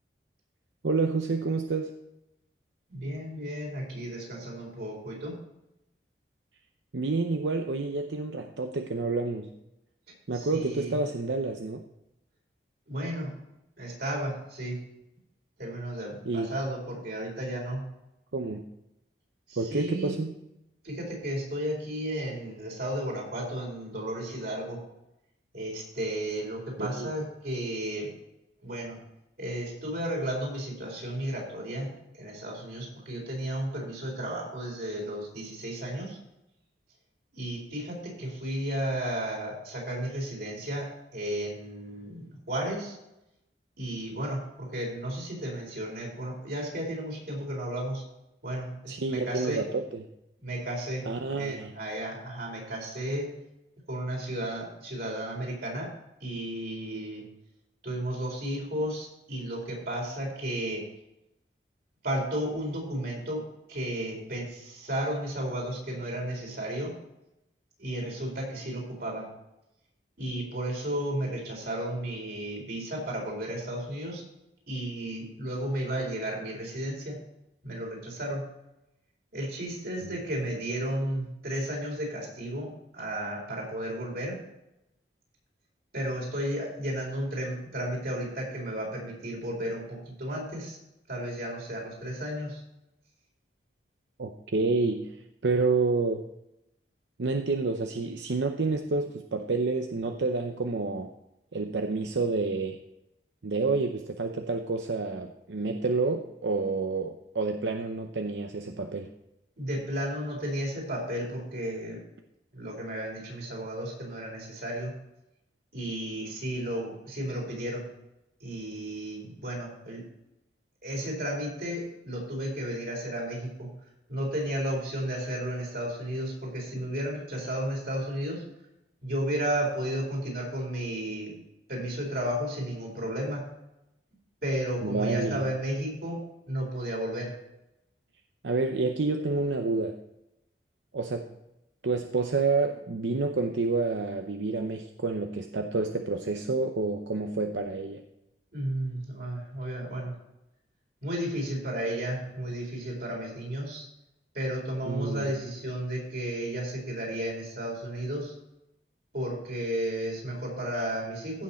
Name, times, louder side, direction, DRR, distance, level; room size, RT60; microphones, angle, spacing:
voice 1, 0.8-1.9 6.9-9.5 10.3-11.8 16.3-16.5 18.3-18.6 19.6-20.3 26.8-27.1 48.9-50.0 51.1-51.7 80.0-80.2 94.2-95.1 95.4-96.2 97.2-101.1 101.5-102.8 103.4-109.1 134.8-135.4 138.4-140.0 140.9-141.3 141.8-148.0 154.9-155.3, right 3 dB, 90° right, 5 dB, 0.7 m, -29 dB
voice 2, 2.9-5.3 10.3-11.0 12.9-13.4 13.8-14.8 15.6-17.8 19.5-20.2 20.8-24.8 25.5-28.1 28.6-29.0 29.4-36.2 37.3-43.0 43.8-48.0 48.4-49.6 50.4-53.3 53.9-55.9 56.2-57.2 57.8-60.8 62.0-66.9 67.8-69.3 70.2-74.2 74.7-77.2 77.6-78.5 79.3-84.4 85.9-90.8 91.1-92.6 109.6-112.0 112.5-114.9 115.7-117.9 118.4-120.0 120.8-123.7 124.1-128.4 129.0-131.3 131.7-133.5 134.4-136.2 136.5-137.3 148.5-150.1 151.0-153.9 154.3-158.3 159.1-161.4, right 1 dB, 60° right, -1 dB, 4.4 m, -33 dB
15.0 x 6.4 x 4.3 m, 0.87 s
head